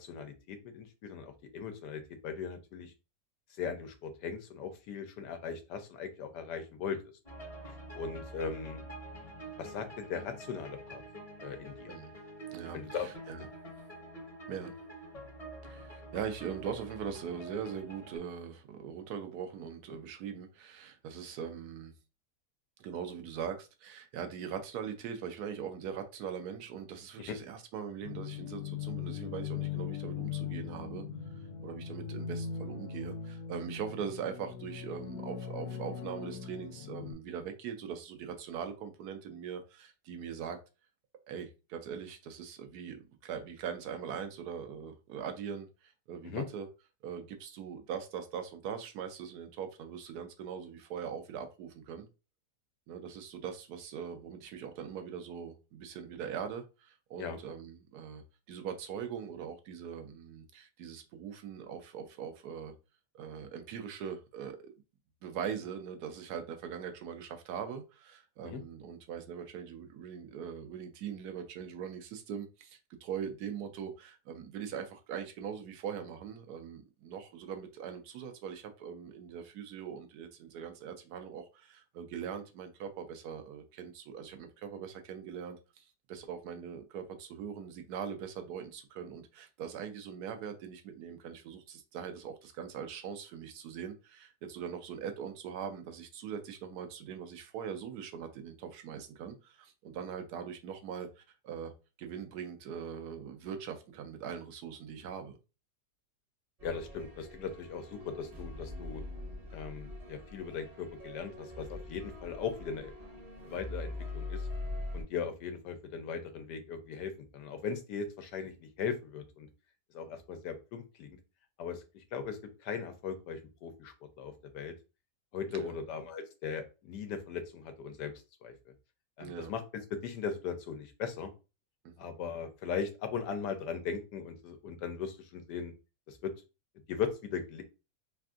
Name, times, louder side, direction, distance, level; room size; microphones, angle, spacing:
voice 1, 0.0-2.9 3.6-7.0 7.7-8.8 9.6-11.0 11.4-11.9 12.7-13.1 46.2-46.4 57.2-57.4 68.4-68.6 106.6-109.0 109.5-112.9 113.4-114.5 114.9-119.5 119.9-121.2 121.6-124.7 125.3-128.1 128.4-128.5 129.2-131.3 132.0-135.7 136.1-136.3 136.9-137.6, left 6 dB, 90° left, 1.3 m, -39 dB
sound 1, 7.3-18.2, right 2 dB, 30° left, 0.7 m, -47 dB
voice 2, 12.5-13.5 14.5-14.7 15.6-21.9 22.8-40.6 41.3-46.7 47.0-52.1 52.9-58.2 58.5-62.7 63.1-64.7 65.2-101.7 102.0-105.4 125.5-125.8 129.2-129.5 131.8-132.1, right 7 dB, 75° right, 1.1 m, -41 dB
sound 2, 28.0-37.1, left 7 dB, 70° left, 0.8 m, -40 dB
sound 3, 106.6-115.0, left 2 dB, 30° right, 0.7 m, -42 dB
3.4 x 2.5 x 2.4 m
omnidirectional pair, 1.8 m